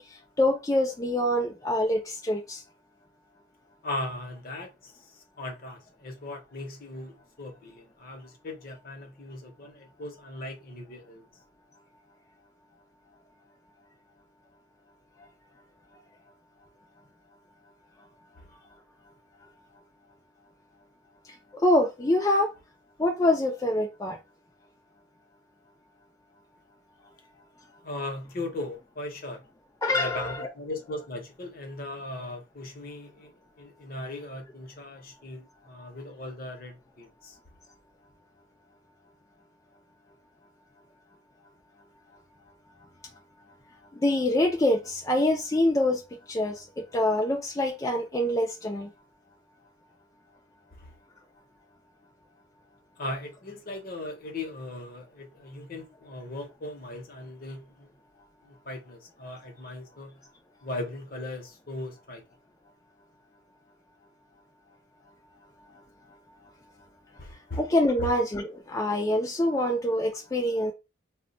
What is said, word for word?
Tokyo's neon uh, lit streets. Ah, that's contrast is what makes you so appealing. I visited Japan a few years ago and it was unlike anywhere else. Oh, you have? What was your favorite part? Uh, Kyoto, for sure. The bamboo forest was magical, and the uh, Fushimi I- I- Inari uh, Tinsha street uh, with all the red gates. The Red Gates. I have seen those pictures. It uh, looks like an endless tunnel. Uh, it feels like uh, it, uh, it you can uh, walk for miles, and the quietness uh, admires the vibrant color is so striking. I can imagine. I also want to experience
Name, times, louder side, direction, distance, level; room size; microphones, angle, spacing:
voice 1, 0.0-2.6 21.5-22.5 23.0-24.2 29.8-30.5 43.9-48.9 67.5-70.7, left 1 dB, 15° left, 0.4 m, -25 dB
voice 2, 3.8-11.2 27.8-29.4 29.9-33.3 33.6-37.4 50.8-50.9 53.0-57.9 58.4-60.2 60.6-62.2 67.2-67.6 68.0-68.1, left 2 dB, 45° left, 0.7 m, -38 dB
2.2 x 2.1 x 3.8 m
head